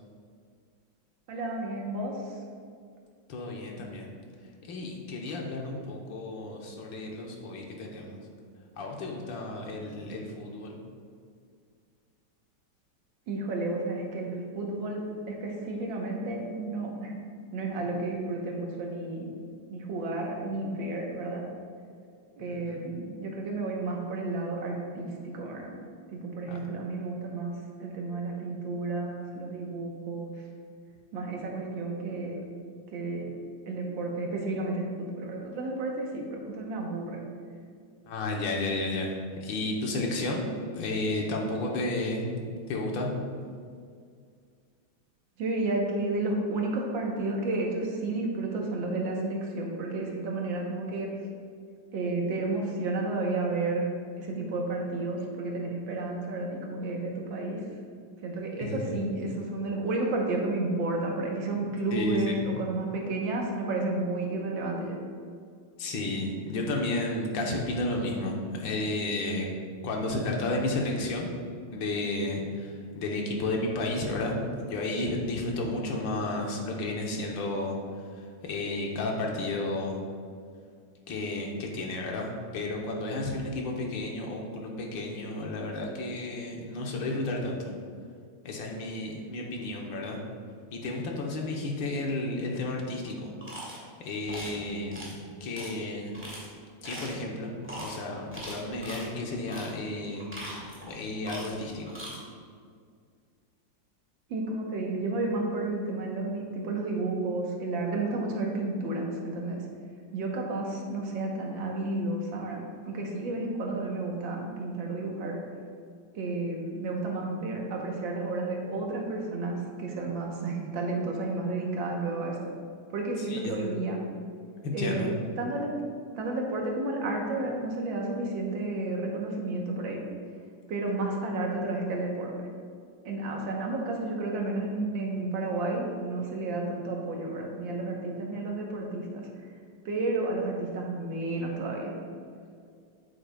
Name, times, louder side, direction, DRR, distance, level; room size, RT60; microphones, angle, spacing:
voice 1, 1.3-2.4 13.3-17.1 17.5-19.3 19.7-21.4 22.4-25.7 26.1-27.5 27.8-30.4 31.1-32.4 32.9-33.3 33.7-37.2 45.4-51.1 51.9-53.8 54.2-57.6 58.2-65.0 104.3-109.6 110.1-115.4 116.1-122.4 122.9-124.0 124.7-125.7 126.1-130.0 130.7-132.3 133.1-139.3 139.9-141.9, right 2 dB, 90° right, 0 dB, 1.8 m, -31 dB
voice 2, 3.3-4.1 4.6-8.2 8.8-10.8 22.4-22.9 26.5-26.7 38.1-42.3 42.7-43.1 58.6-59.0 61.9-62.4 65.8-69.5 69.8-71.3 71.7-80.0 81.1-87.7 88.5-90.2 90.7-93.3 94.0-95.1 95.4-96.2 96.8-100.3 100.8-102.0 123.3-123.6 124.6-125.1, left 2 dB, 85° left, 0 dB, 1.7 m, -32 dB
sound 1, 93.4-93.8 94.3-94.6 94.9-95.1 95.5-95.7 96.1-96.4 96.8-97.2 97.6-98.0 98.3-99.1 99.5-99.7 100.1-100.9 101.2-101.6 101.9-102.2, equal, 5° right, 1.6 m, -40 dB
8.5 x 7.9 x 2.3 m, 2.1 s
omnidirectional pair, 2.0 m